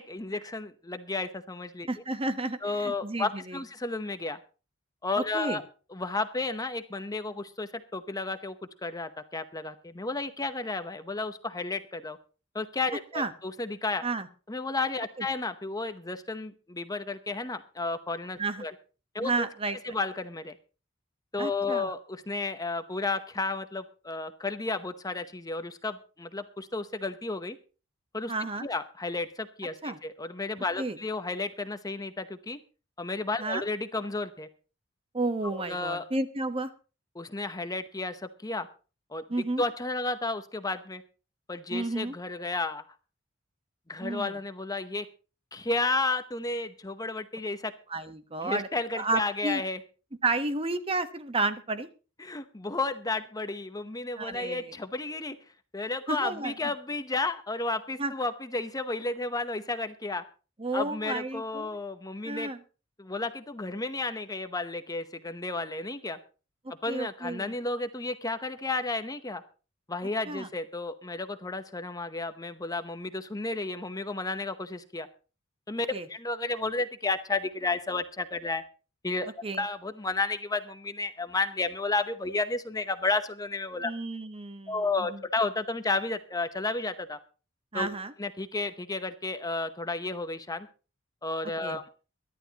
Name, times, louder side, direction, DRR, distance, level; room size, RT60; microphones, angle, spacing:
voice 1, 0.0-1.9 2.6-4.4 5.0-5.6 5.9-8.6 8.8-12.2 12.5-14.0 14.5-18.7 19.1-19.5 19.8-20.6 21.3-27.6 28.1-28.3 28.6-32.6 33.0-34.5 35.4-36.0 37.1-38.7 39.1-39.2 39.6-41.0 41.5-42.8 43.9-45.1 45.5-47.7 48.4-49.8 52.2-55.4 55.7-60.2 60.7-62.5 63.0-66.2 66.8-69.4 69.9-75.1 75.7-78.6 79.0-79.3 79.6-83.9 84.7-87.2 87.7-87.9 88.2-90.7 91.2-91.8, left 3 dB, 20° left, 10 dB, 0.8 m, -32 dB
voice 2, 1.9-3.6 5.2-5.6 13.1-13.3 14.0-14.3 15.2-15.3 18.4-18.6 19.2-20.0 21.4-21.9 28.3-28.7 29.8-30.0 30.8-31.0 33.4-33.6 35.1-36.7 39.3-39.6 41.7-42.1 44.0-44.3 47.9-48.7 48.9-49.6 50.2-51.9 54.2-54.7 56.1-56.5 58.0-58.1 60.6-61.8 62.2-62.6 66.9-67.5 70.3-70.5 75.9-76.1 79.4-79.6 83.8-84.8 85.1-85.2 87.7-88.1 91.6-91.8, right 2 dB, 30° right, 10 dB, 1.2 m, -31 dB
23.0 x 11.5 x 2.9 m, 0.35 s
head